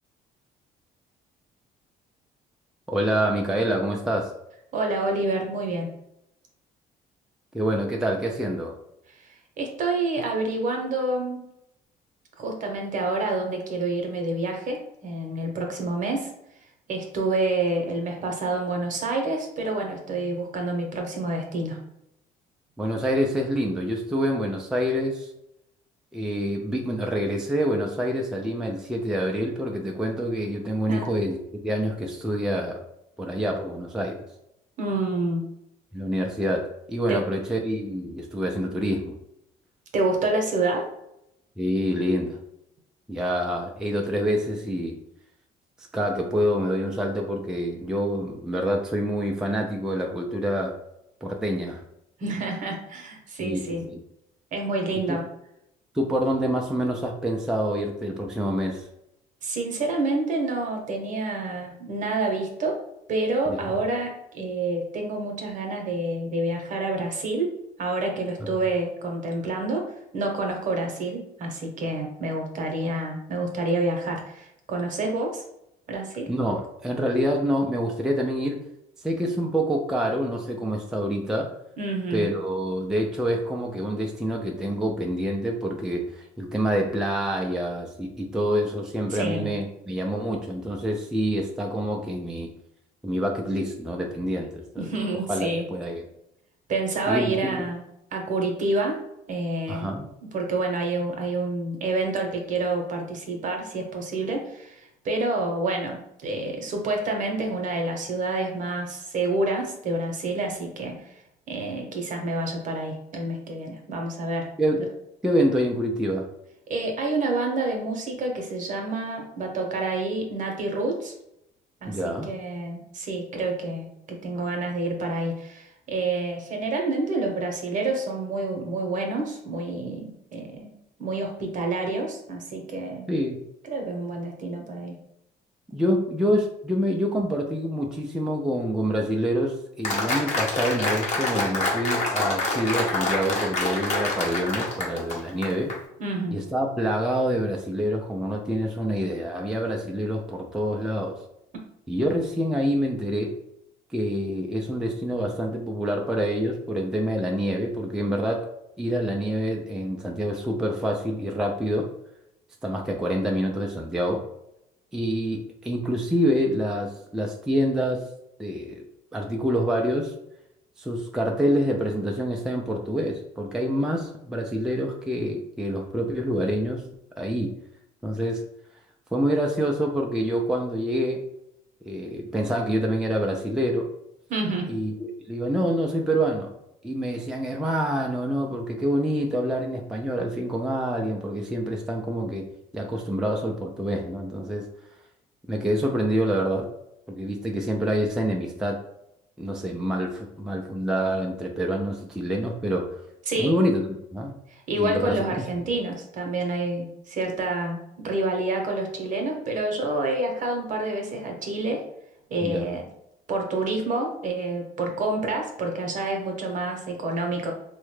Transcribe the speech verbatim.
Hola Micaela, ¿cómo estás? Hola Oliver, muy bien. Qué bueno, ¿qué tal? ¿Qué haciendo? Estoy averiguando justamente ahora dónde quiero irme de viaje en el próximo mes. Estuve el mes pasado en Buenos Aires, pero bueno, estoy buscando mi próximo destino. Buenos Aires es lindo. Yo estuve en Buenos Aires, eh, vi- bueno, regresé de Buenos Aires a Lima el siete de abril porque te cuento que yo tengo un hijo Ah, de siete años que estudia por allá, por Buenos Aires, mm, en la universidad. Y bueno, ¿te, aproveché y, y estuve haciendo turismo. te gustó la ciudad? Sí, lindo. Ya he ido tres veces y pues, cada que puedo me doy un salto porque yo, en verdad, soy muy fanático de la cultura porteña. Sí, Sí, sí, sí. sí. Es muy ¿Y lindo. tú, tú por dónde más o menos has pensado irte el próximo mes? Sinceramente no tenía nada visto, pero Ya. ahora eh, tengo muchas ganas de, de viajar a Brasil, ahora que lo estuve contemplando. No conozco Brasil, así que me gustaría, me gustaría viajar. ¿Conoces vos Brasil? No, en realidad no, me gustaría también ir. Sé que es un poco caro, no sé cómo está ahorita, Ujú. pero de hecho es como que un destino que tengo pendiente porque el tema de playas y, y todo eso siempre a mí Sí. me, me llamó mucho. Entonces sí está como que en mi, en mi bucket list, ¿no? De pendientes. Entonces, ojalá que Sí. pueda ir. Pensaba ir Y, a, a Curitiba, eh, ajá, porque bueno, hay un, hay un evento al que quiero participar, si es posible, pero bueno, eh, supuestamente es una de las ciudades más seguras de Brasil, así que eh, quizás me vaya para ahí el mes que viene. Vamos a ver. ¿qué, qué evento hay en Curitiba? Eh, hay una banda de música que se llama, va a tocar ahí Nati Roots, así Ya. que sí, creo que, que tengo ganas de ir para ahí. Eh, generalmente los brasileros son muy, muy buenos, muy, eh, muy hospitalarios, así que Sí, creo que es un buen destino para ir. yo, yo, es- yo, me, yo compartí muchísimo con, con brasileros y el año pasado, en agosto, me, me fui a Chile, a Santiago, porque voy a ir a Farellones para lo de la nieve y Mm. estaba plagado de brasileros como no tienes una idea. Había brasileros por todos lados. Y yo recién ahí me enteré que es un destino bastante popular para ellos por el tema de la nieve, porque en verdad ir a la nieve en Santiago es súper fácil y rápido, está más que a cuarenta minutos de Santiago. Y, e inclusive las, las tiendas de artículos varios, sus carteles de presentación están en portugués, porque hay más brasileros que, que los propios lugareños ahí. Entonces, fue muy gracioso porque yo cuando llegué eh, pensaban que yo también era brasilero Ujú. y le digo, no, no, soy peruano. Y me decían, hermano, no, porque qué bonito hablar en español al fin con alguien, porque siempre están como que ya acostumbrados al portugués, ¿no? Entonces me quedé sorprendido, la verdad, porque viste que siempre hay esa enemistad, no sé, mal, fu- mal fundada entre peruanos y chilenos, pero muy Sí, bonito, ¿no? Y igual los con los brasileños, argentinos, también hay cierta rivalidad con los chilenos, pero yo he viajado un par de veces a Chile ya, eh, por turismo, eh, por compras, porque allá es mucho más económico.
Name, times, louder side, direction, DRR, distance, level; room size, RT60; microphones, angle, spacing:
voice 1, 2.9-4.3 7.5-8.7 22.8-25.3 26.1-32.8 33.2-34.2 35.9-39.1 41.6-42.4 43.1-45.0 45.8-50.7 51.2-51.8 53.4-54.0 55.1-55.2 55.9-58.9 63.5-63.7 76.3-78.6 79.0-81.5 82.1-92.5 93.0-94.9 95.3-96.0 97.1-97.6 99.7-100.0 114.6-114.9 115.2-116.3 121.8-122.3 133.1-133.4 135.7-145.7 146.3-151.2 151.9-153.4 153.9-158.5 158.8-161.9 162.6-164.2 164.9-168.1 168.4-168.8 169.1-170.1 170.8-176.8 177.2-177.5 178.0-178.4 179.1-181.2 181.8-183.9 184.7-186.5 186.8-194.7 195.5-196.7 197.1-198.8 199.4-203.0 203.4-203.8 204.1-204.3 204.7-205.2 205.6-205.7 212.4-212.7, equal, 5° right, 0 dB, 0.4 m, -26 dB
voice 2, 4.7-5.9 9.1-9.3 9.6-11.4 12.4-16.3 16.9-21.8 30.9-31.1 34.8-35.4 37.1-37.2 39.9-40.9 52.2-53.8 54.5-55.2 59.4-62.8 63.1-67.5 67.8-69.9 70.1-75.4 75.9-76.3 81.8-82.3 89.1-89.5 94.8-95.6 96.7-97.8 98.1-99.0 99.3-99.9 100.3-111.1 111.5-114.5 114.8-114.9 116.7-121.1 121.8-130.7 131.0-133.1 133.6-135.0 146.0-146.4 184.3-184.7 203.3-203.5 204.5-211.8 212.3-212.8 213.3-217.5, right 2 dB, 50° right, 2 dB, 0.8 m, -28 dB
Applause, 139.8-145.8, left 2 dB, 45° left, 0.9 m, -26 dB
3.6 x 2.1 x 3.1 m, 0.81 s
cardioid pair, 110°, 17 cm